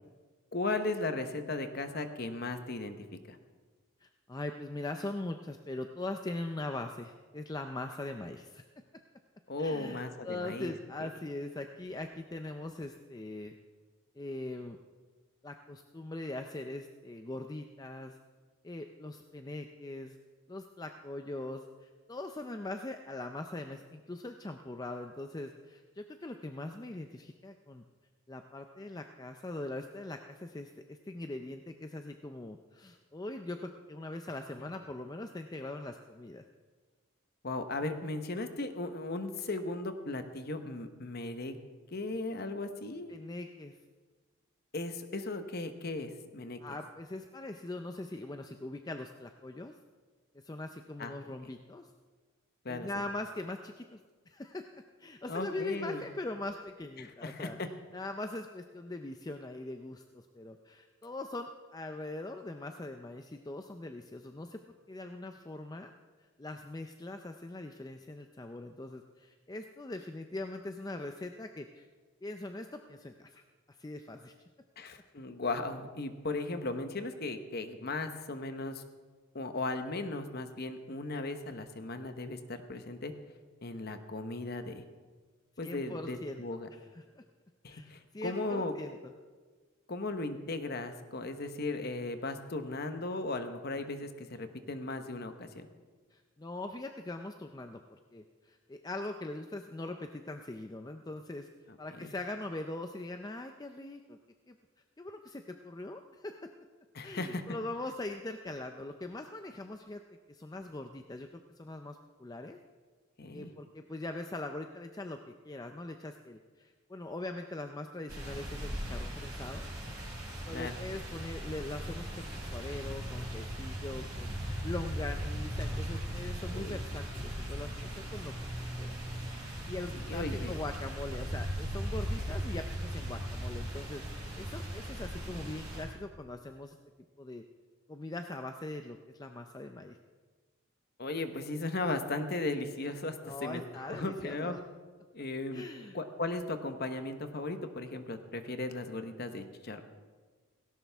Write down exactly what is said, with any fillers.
¿Cuál es la receta de casa que más te identifica? Ay, pues mira, son muchas, pero todas tienen una base, es la masa de maíz. Oh, masa de Entonces, maíz, okey. así es, aquí aquí tenemos, este, em, la costumbre de hacer, este, gorditas, eh, los peneques, los tlacoyos, todos son en base a la masa de maíz, incluso el champurrado. Entonces, yo creo que lo que más me identifica con la parte de la casa, o de la receta de la casa es este este ingrediente que es así como, uy, yo creo que una vez a la semana, por lo menos, está integrado en las comidas. Guau, a ver, mencionaste u un segundo platillo, ¿m mereque, algo así? Peneques. ¿Es eso qué qué es? Ah, Meneques. pues es parecido, no sé si, bueno, si ubicas los tlacoyos, que son así como Ah, unos okey. rombitos, pues Claro, nada sí. más que más chiquitos. O sea, la misma Okey, imagen, okey. pero más pequeñita, o sea, nada más es cuestión de visión ahí, de gustos, pero todos son alrededor de masa de maíz y todos son deliciosos. No sé por qué, de alguna forma, las mezclas hacen la diferencia en el sabor. Entonces, esto definitivamente es una receta que pienso en esto, pienso en casa, así de fácil. Mm, guau. Y, por ejemplo, mencionas que que más o menos, o o al menos, más bien, una vez a la semana debe estar presente en la comida de, pues, cien de por de tu ciento. hogar. cien por ¿Cómo ciento. cómo lo integras? Co es decir, eh, ¿vas turnando o a lo mejor hay veces que se repiten más de una ocasión? No, fíjate que vamos turnando, porque, eh, algo que les gusta es no repetir tan seguido, ¿no? Entonces, para que se Okey. haga novedoso y digan: "Ay, qué rico, qué qué qué bueno que se te ocurrió". Lo vamos a ir intercalando. Lo que más manejamos, fíjate que son las gorditas, yo creo que son las más populares, eh, Okey. porque, pues, ya ves, a la gordita le echas lo que quieras, ¿no? Le echas el bueno, obviamente las más tradicionales es el chicharrón prensado, pero le Claro. puedes poner le la hacemos con suadero, con quesillo, con longaniza, entonces, eh, son muy versátiles, entonces las puedes hacer con lo que tú quieras. Y el clásico Oye. guacamole, o sea, son gorditas y ya piensas en guacamole. Entonces, eso eso es así como bien clásico cuando hacemos este tipo de comidas a base de lo que es la masa de maíz. Oye, pues sí suena bastante delicioso, hasta se No, me está antojó, delicioso. pero, em, ¿cuál cuál es tu acompañamiento favorito? Por ejemplo, ¿prefieres las gorditas de chicharrón?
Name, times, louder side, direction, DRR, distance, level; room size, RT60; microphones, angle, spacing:
voice 1, 0.5-3.4 9.5-10.7 37.4-41.6 41.9-43.2 44.7-46.6 51.0-51.2 52.6-52.9 55.2-56.0 57.0-57.7 74.8-78.8 79.3-83.1 83.6-84.8 85.6-86.7 87.6-88.7 89.9-95.7 101.7-102.1 106.9-107.4 113.2-113.5 120.5-120.7 126.5-126.8 129.9-130.5 141.0-144.5 145.1-145.6 145.9-149.8, left 2 dB, 45° left, 8 dB, 1.0 m, -37 dB
voice 2, 4.0-8.6 9.6-13.5 14.2-14.8 15.4-18.2 18.6-20.2 20.5-27.8 28.3-36.4 43.1-43.8 46.6-49.7 50.4-51.9 52.7-54.0 54.3-57.6 57.9-64.6 64.9-65.9 66.4-71.9 72.2-73.4 73.8-74.3 85.6-86.4 86.7-87.2 87.7-89.1 96.1-101.5 101.8-104.2 104.5-104.6 105.0-106.5 107.0-110.0 110.3-111.3 111.6-112.6 113.3-119.6 120.5-128.3 128.8-136.8 137.2-137.4 137.9-140.0 143.2-144.6 145.5-146.0, left 2 dB, 15° left, 6 dB, 0.4 m, -41 dB
sound 1, 118.1-135.8, equal, 15° right, 5.0 m, -38 dB
17.0 x 17.0 x 3.5 m, 1.4 s
head